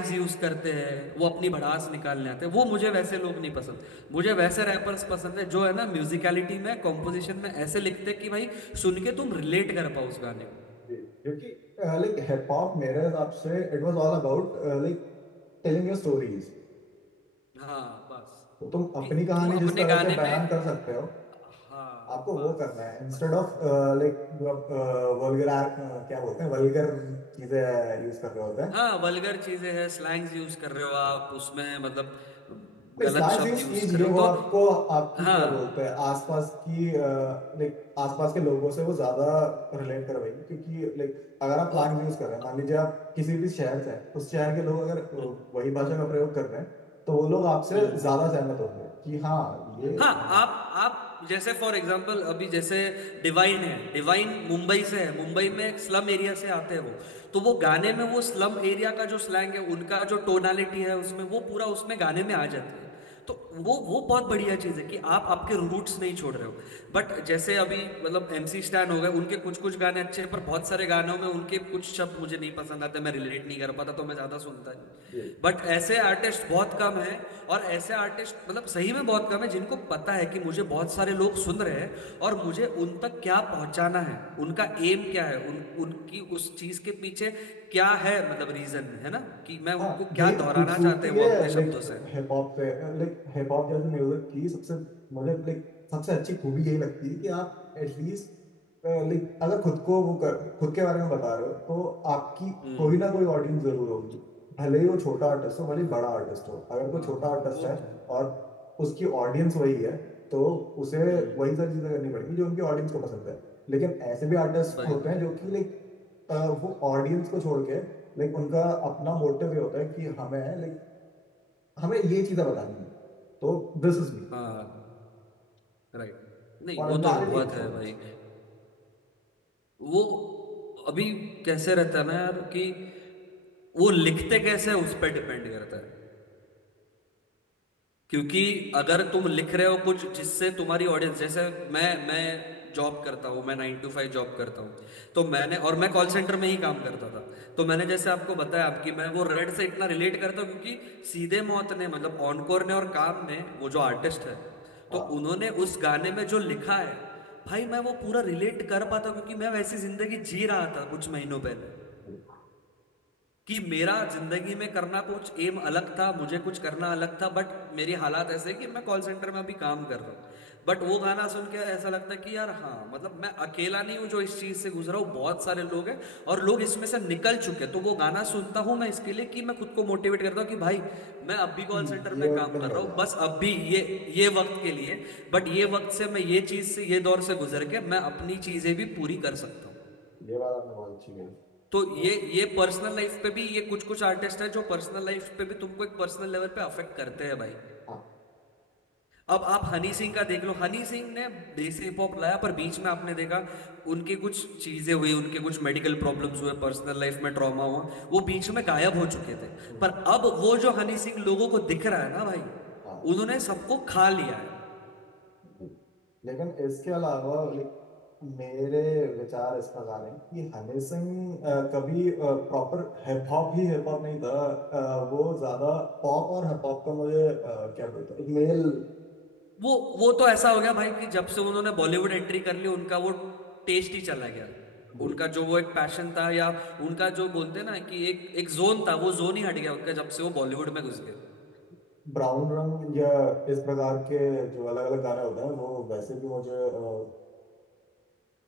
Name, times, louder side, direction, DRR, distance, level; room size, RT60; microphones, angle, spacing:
voice 1, 0.0-10.6 17.5-18.2 19.0-19.1 19.4-20.4 21.7-22.5 23.1-23.2 28.7-32.1 32.5-34.3 35.2-35.6 41.7-41.9 45.2-45.3 47.7-48.0 50.0-62.8 63.3-74.9 75.4-89.9 90.1-92.0 102.6-102.9 105.8-106.0 106.9-107.7 111.1-111.4 114.8-115.0 124.3-124.8 125.9-126.1 126.6-128.0 129.8-130.2 130.8-132.7 133.7-135.8 138.1-154.4 154.9-157.0 157.5-161.7 163.5-189.7 191.7-197.6 199.3-212.5 213.0-214.5 229.6-233.2 233.7-234.5 235.0-241.1, left 3 dB, 85° left, 4 dB, 1.6 m, -28 dB
voice 2, 10.9-15.0 15.6-16.5 18.6-21.1 22.1-28.8 33.0-46.7 47.1-50.4 75.1-75.4 89.8-95.7 95.9-98.3 98.8-104.2 104.6-108.4 108.8-110.0 110.3-113.4 113.7-115.7 116.3-120.8 121.8-122.9 123.4-124.3 126.8-127.7 154.9-155.1 162.0-162.4 181.7-183.1 190.2-191.3 192.0-192.1 197.1-197.2 197.9-198.0 209.7-209.8 212.8-213.1 215.6-215.8 216.2-217.7 218.2-228.9 234.9-235.2 242.1-247.1, left 1 dB, 15° left, 7 dB, 0.5 m, -28 dB
26.0 x 24.5 x 6.5 m, 2.7 s
head